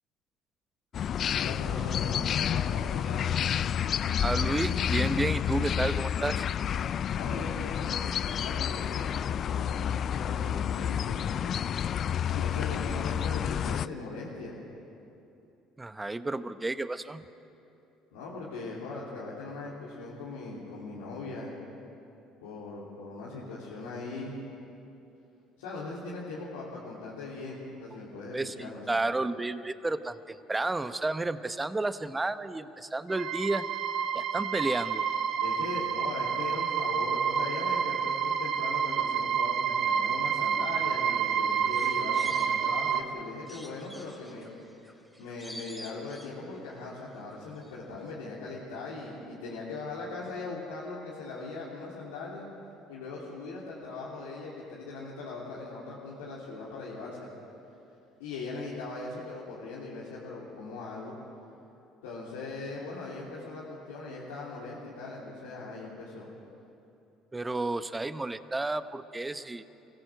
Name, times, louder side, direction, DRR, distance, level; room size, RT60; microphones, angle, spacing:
sound 1, 0.9-13.9, left 9 dB, 50° left, 0.4 m, -30 dB
voice 1, 1.4-3.3 7.1-11.5 12.3-14.6 18.1-21.5 22.4-24.4 25.6-29.0 35.4-44.5 45.2-52.5 52.9-57.4 58.2-61.1 62.0-66.3, left 3 dB, 90° left, -7 dB, 3.2 m, -40 dB
voice 2, 4.1-6.4 15.8-17.2 28.3-33.7 34.1-35.0 67.3-69.6, right 2 dB, 15° right, 12 dB, 0.9 m, -31 dB
sound 2, 33.1-43.0, right 7 dB, 55° right, 1.1 m, -29 dB
sound 3, 41.3-43.0 43.5-46.8 47.1-47.7 48.0-48.1, equal, ahead, 3.1 m, -49 dB
24.0 x 16.0 x 7.9 m, 2.8 s
hypercardioid pair, 70°, 0 cm